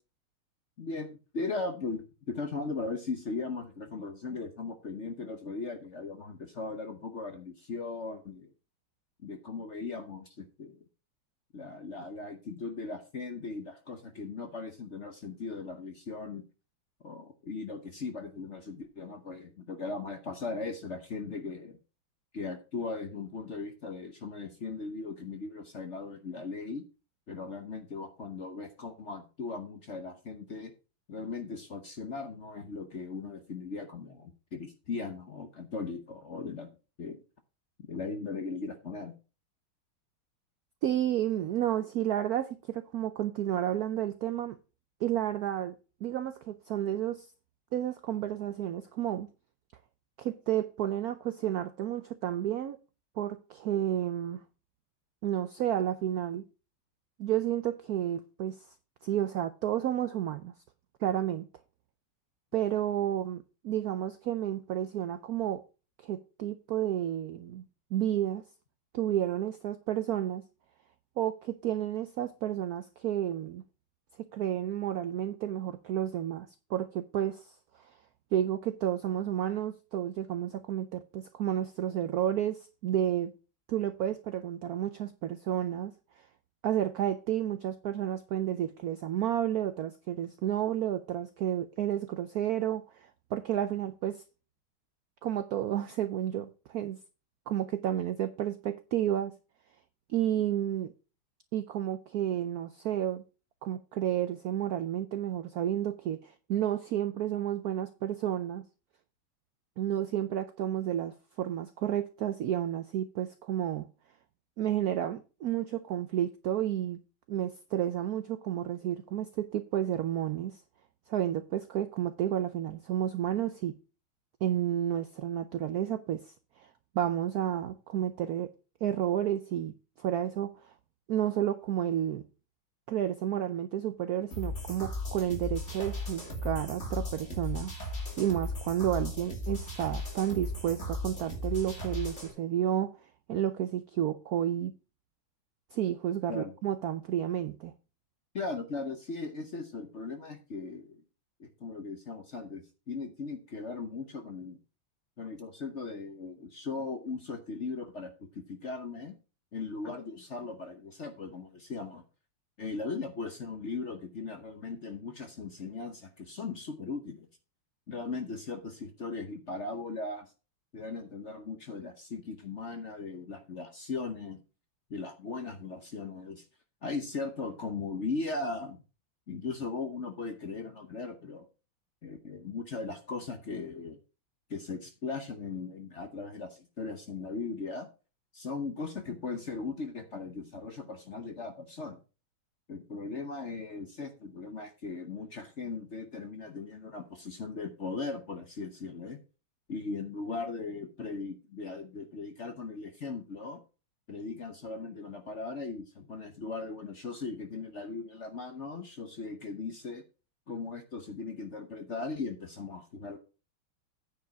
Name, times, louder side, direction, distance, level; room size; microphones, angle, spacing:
voice 1, 0.8-8.5 9.2-10.8 11.5-16.4 17.0-21.8 22.3-26.8 27.3-30.7 31.1-37.2 37.8-39.1 146.3-146.5 148.3-151.0 151.4-154.6 155.2-159.2 159.5-162.0 162.6-167.3 167.9-170.3 170.7-174.4 174.9-176.4 176.8-178.8 179.3-181.5 182.0-184.0 184.5-187.9 188.3-192.0 192.7-199.2 199.7-203.6 204.1-210.0 210.5-213.2, left 4 dB, 50° left, 0.9 m, -38 dB
voice 2, 40.8-44.6 45.0-45.7 46.0-47.3 47.7-49.3 50.2-52.8 53.2-54.4 55.2-56.4 57.2-58.6 59.0-60.5 61.0-61.5 62.5-65.6 66.0-67.6 67.9-68.4 68.9-70.4 71.2-73.6 74.2-77.5 78.3-83.3 83.7-85.9 86.6-92.8 93.3-94.2 95.2-97.0 97.5-99.3 100.1-100.9 101.5-103.2 103.6-108.6 109.8-113.9 114.6-117.0 117.3-120.6 121.1-123.8 124.4-126.3 126.6-126.7 126.9-128.5 128.8-130.5 131.1-132.2 132.9-137.7 138.2-142.9 143.3-144.7 145.7-147.7, right 11 dB, 85° right, 0.8 m, -31 dB
sound 1, 134.3-142.3, left 1 dB, 30° left, 3.2 m, -36 dB
9.4 x 4.8 x 5.7 m
omnidirectional pair, 2.3 m